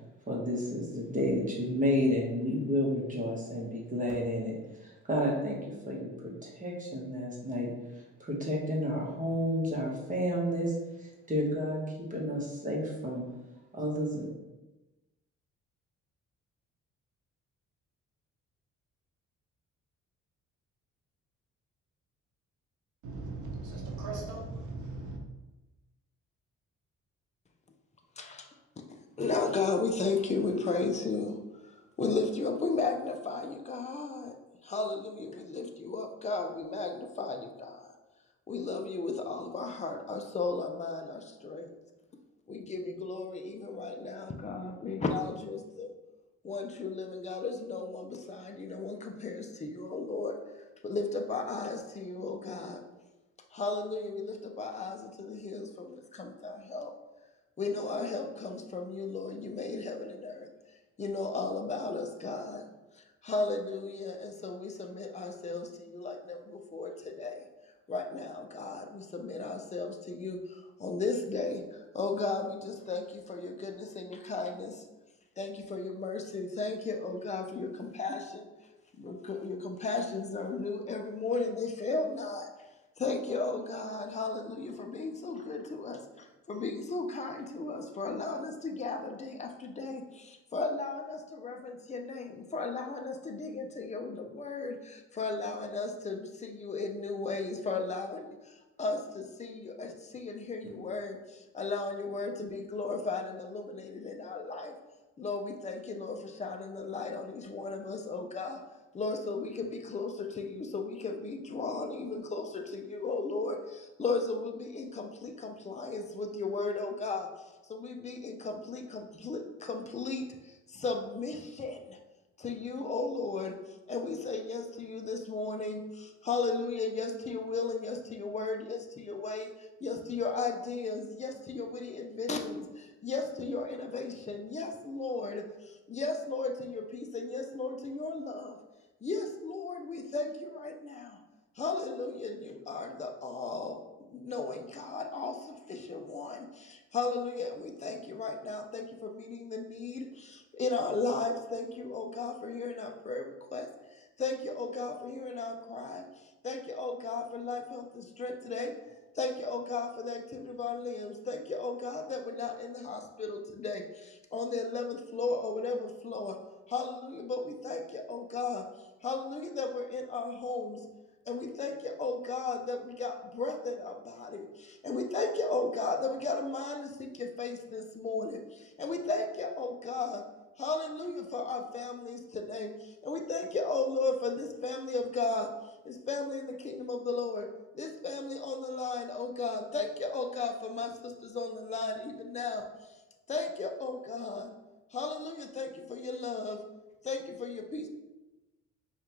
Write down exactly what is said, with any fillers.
for this is the day that you've made, and we will rejoice and be glad in it. God, I thank you for your protection last night, protecting our homes, our families, dear God, keeping us safe from others. Sister Crystal? Now, God, we thank you, we praise you, we lift you up, we magnify you, God. Hallelujah, we lift you up, God, we magnify you, God. We love you with all of our heart, our soul, our mind, our strength. We give you glory even right now, God. We acknowledge you as the one true living God. There's no one beside you, no one compares to you, oh Lord. We lift up our eyes to you, oh God. Hallelujah, we lift up our eyes into the hills from whence cometh our help. We know our help comes from you, Lord. You made heaven and earth. You know all about us, God. Hallelujah. And so we submit ourselves to you like never before today. Right now, God, we submit ourselves to you on this day. Oh, God, we just thank you for your goodness and your kindness. Thank you for your mercy. Thank you, oh, God, for your compassion. Your compassions are new every morning. They fail not. Thank you, oh, God. Hallelujah, for being so good to us, for being so kind to us, for allowing us to gather day after day, for allowing us to reverence your name, for allowing us to dig into your the word, for allowing us to see you in new ways, for allowing us to see you, see and hear your word, allowing your word to be glorified and illuminated in our life. Lord, we thank you, Lord, for shining the light on each one of us, oh God. Lord, so we can be closer to you, so we can be drawn even closer to you, oh Lord. Lord, so we'll be in complete compliance with your word, oh God. So we be in complete, complete, complete submission to you, oh Lord. And we say yes to you this morning. Hallelujah. Yes to your will and yes to your word. Yes to your way. Yes to your ideas. Yes to your witty inventions. Yes to your innovation. Yes, Lord. Yes, Lord, to your peace. And yes, Lord, to your love. Yes, Lord, we thank you right now. Hallelujah. You are the all-knowing God, all-sufficient one. Hallelujah. And we thank you right now. Thank you for meeting the need in our lives. Thank you, oh God, for hearing our prayer requests. Thank you, oh God, for hearing our cry. Thank you, oh God, for life, health, and strength today. Thank you, oh God, for the activity of our limbs. Thank you, oh God, that we're not in the hospital today on the eleventh floor or whatever floor. Hallelujah. But we thank you, oh God. Hallelujah, that we're in our homes. And we thank you, oh God, that we got breath in our body. And we thank you, oh God, that we got a mind to seek your face this morning. And we thank you, oh God, hallelujah, for our families today. And we thank you, oh Lord, for this family of God, this family in the kingdom of the Lord, this family on the line, oh God. Thank you, oh God, for my sisters on the line even now. Thank you, oh God. Hallelujah. Thank you for your love. Thank you for your peace.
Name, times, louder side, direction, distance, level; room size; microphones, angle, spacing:
voice 1, 0.3-4.5 4.8-5.6 5.9-7.7 8.2-10.7 11.0-11.8 12.1-13.2 13.7-14.2, equal, 25° right, 1.1 m, -31 dB
voice 2, 23.0-25.2, right 3 dB, 80° right, 0.8 m, -38 dB
voice 3, 28.2-28.5 28.9-34.3 34.6-37.9 38.5-41.7 42.5-45.9 46.4-52.8 53.5-56.9 57.6-60.5 61.0-62.7 62.9-67.5 67.9-74.8 75.4-78.5 79.0-82.5 83.0-104.8 105.2-108.6 108.9-117.3 117.7-122.0 122.4-138.6 139.0-141.2 141.6-156.0 156.4-158.7 159.1-166.4 166.7-168.6 169.0-170.8 171.3-180.2 180.6-185.5 185.8-187.5 187.7-192.9 193.3-194.6 194.9-196.6 197.0-197.9, left 3 dB, 25° left, 0.5 m, -35 dB
5.0 x 2.4 x 3.0 m
cardioid pair, 90°, 30 cm